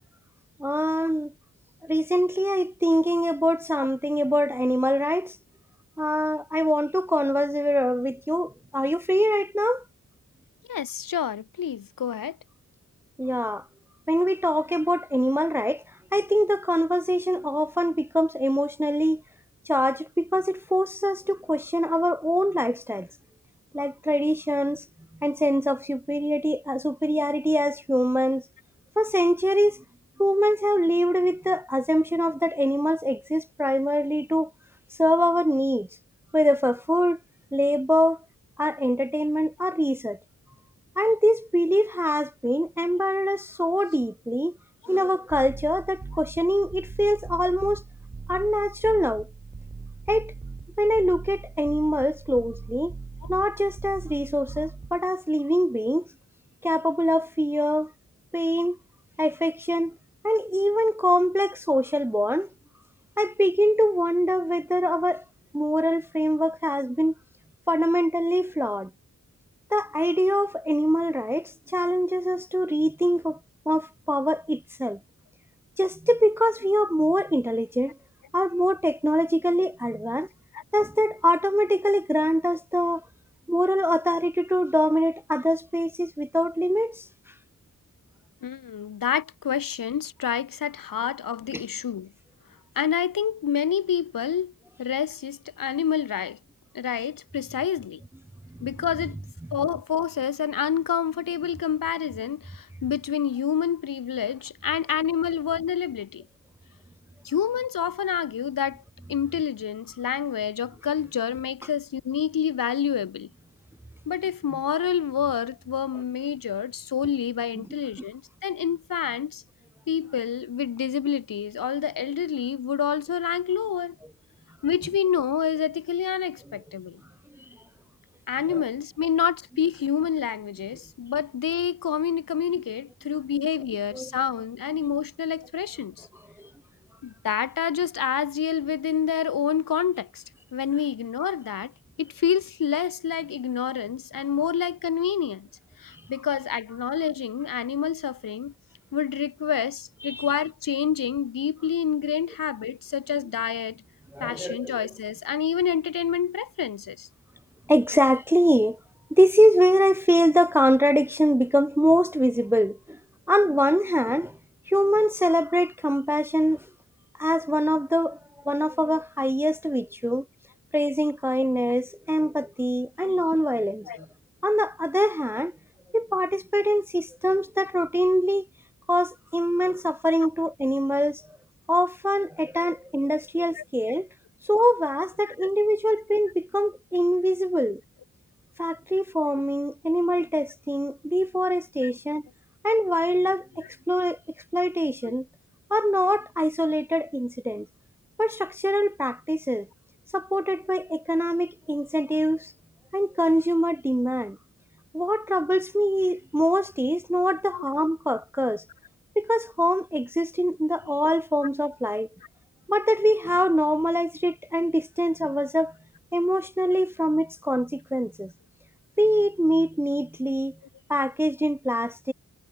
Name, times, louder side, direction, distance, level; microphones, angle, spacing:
voice 1, 0.6-1.3 1.8-5.4 6.0-9.8 13.2-13.6 14.1-15.8 16.1-19.2 19.7-23.1 23.7-24.8 25.2-28.4 29.0-29.8 30.2-34.5 35.0-35.9 36.3-37.2 37.5-38.2 38.6-40.2 41.0-44.5 44.9-47.8 48.3-49.3 50.1-50.3 50.8-52.9 53.3-56.0 56.6-57.9 58.3-58.8 59.2-60.0 60.2-62.5 63.2-65.2 65.5-67.1 67.7-68.9 69.7-73.4 73.7-75.0 75.8-78.0 78.3-80.3 80.7-83.0 83.5-87.1 91.5-91.6 128.5-128.6 133.9-134.1 150.0-150.3 154.1-154.8 157.7-158.8 159.1-163.0 163.3-164.4 164.7-166.7 167.2-168.2 168.5-170.2 170.7-174.1 174.4-175.5 175.9-178.5 178.9-181.2 181.7-184.1 184.4-187.8 188.6-192.2 192.6-194.2 194.5-195.3 195.7-197.7 198.2-199.7 200.1-202.5 202.9-204.4 204.9-208.6 209.2-212.1 212.7-215.7 216.1-218.3 219.0-220.5 220.9-222.1, equal, 10° right, 0.3 m, -23 dB
voice 2, 10.7-12.4 80.5-80.6 88.4-92.1 92.8-94.5 94.8-96.4 96.7-98.0 98.6-99.2 99.5-106.2 107.2-108.8 109.1-113.3 114.1-119.4 119.9-123.9 124.6-127.0 128.3-136.1 137.0-140.2 140.5-141.7 142.0-145.5 145.8-148.5 148.9-153.8 154.2-157.1 173.0-173.2 173.9-174.0 183.6-183.7 185.3-185.4 195.0-195.1 207.5-207.6, left 9 dB, 80° left, 1.0 m, -27 dB
sound 1, 45.3-55.0, right 4 dB, 25° right, 0.9 m, -40 dB
wide cardioid pair, 115°, 33 cm